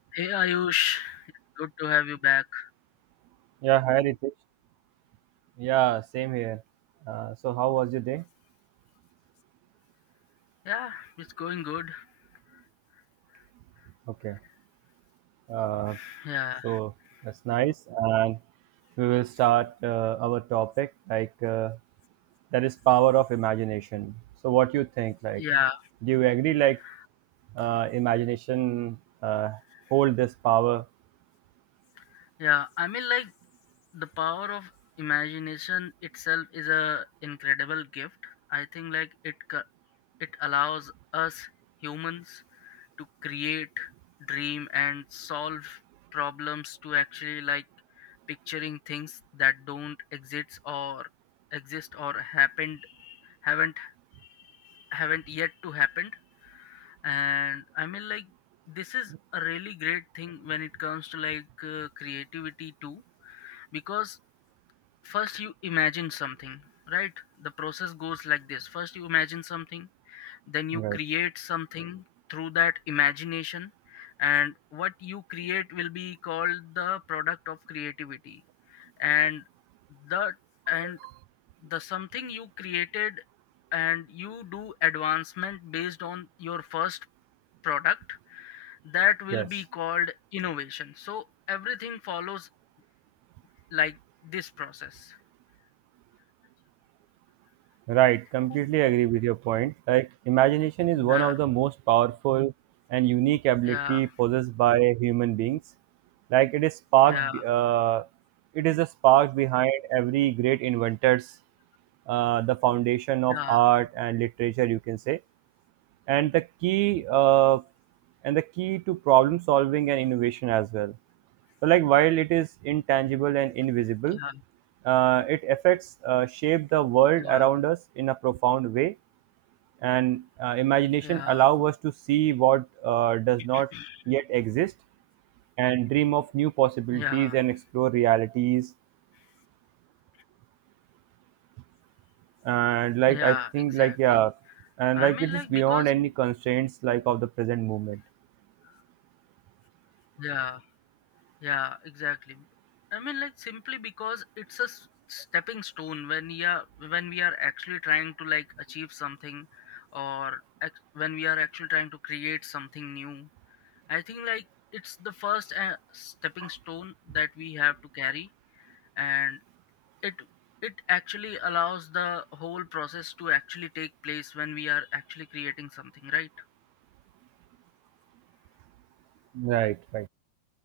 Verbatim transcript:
Hey Ayush, good to have you back. Yeah, hi Ritesh. Yeah, same here. Uh, so how was your day? Yeah, it's going good. Okay. Uh, Yeah, so that's nice, and we will start uh, our topic like uh, that is power of imagination. So what you think? Like, yeah, do you agree? Like, uh, imagination uh, hold this power? yeah. I mean, like the power of imagination itself is a incredible gift. I think like it co- it allows us humans to create, dream, and solve problems to actually like picturing things that don't exist or exist or happened haven't haven't yet to happen. And I mean like this is a really great thing when it comes to like uh, creativity too, because first you imagine something, right? The process goes like this: first you imagine something, then you Right. create something through that imagination, and what you create will be called the product of creativity. And the and the something you created, and you do advancement based on your first product, that will be Yes. called innovation. So everything follows like this process. Right, completely agree with your point. Like, imagination is one Yeah, of the most powerful and unique yeah, ability possessed by human beings. Like, it is spark. yeah, Uh, it is a spark behind every great inventors, uh, the foundation of yeah, art and literature, you can say, and the key, uh, and the key to problem solving and innovation as well. So, like while it is intangible and invisible, yeah, uh, it affects uh, shape the world yeah, around us in a profound way. And uh, imagination yeah, allow us to see what uh, does not yet exist and dream of new yeah, possibilities and explore realities. And like I yeah, think like exactly. yeah, and I like it mean is like beyond because any constraints like of the present moment. yeah, yeah, exactly. I mean like simply because it's a s- stepping stone when we are when we are actually trying to like achieve something, or ac- when we are actually trying to create something new. I think like it's the first uh, stepping stone that we have to carry. And it it actually allows the whole process to actually take place when we are actually creating something, right? Right, right.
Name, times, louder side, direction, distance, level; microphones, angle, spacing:
voice 1, 0.1-1.3 1.6-2.7 10.7-12.0 14.3-14.4 15.9-16.8 25.3-25.8 26.8-26.9 32.1-33.3 33.9-34.7 35.0-39.6 40.2-41.5 41.8-42.9 43.2-43.9 44.3-45.8 46.1-47.6 48.0-51.1 51.5-53.2 53.4-53.9 54.6-56.1 56.4-58.3 58.7-64.2 65.0-66.6 66.9-72.0 72.3-78.4 78.7-79.4 80.0-80.4 80.7-81.0 81.6-83.2 83.7-87.0 87.6-92.5 93.7-94.0 94.2-95.2 101.0-101.4 103.7-104.1 107.1-107.4 113.3-113.6 124.1-124.4 127.2-127.5 131.0-131.4 133.5-134.0 136.9-137.4 143.1-143.5 143.8-144.2 144.9-145.9 150.2-150.6 151.4-152.4 152.9-163.3 163.9-164.4 164.7-168.3 169.0-169.4 170.0-170.1 170.6-176.3, left 10 dB, 50° left, 2.3 m, -31 dB
voice 2, 3.6-4.3 5.6-6.6 7.1-8.2 14.2-14.4 15.5-16.0 16.6-16.9 17.2-18.4 19.0-21.8 22.5-24.1 24.4-25.4 26.1-26.8 27.6-29.0 29.2-29.6 29.9-30.8 70.8-71.0 89.3-89.4 97.9-102.5 102.9-105.6 106.3-108.1 108.6-111.3 112.1-115.2 116.1-117.6 118.2-120.9 121.6-124.2 124.9-129.0 129.8-133.7 134.1-134.7 135.6-138.7 142.5-144.3 144.8-148.0 179.4-180.1, right 15 dB, 80° right, 1.8 m, -24 dB
omnidirectional pair, 3.4 m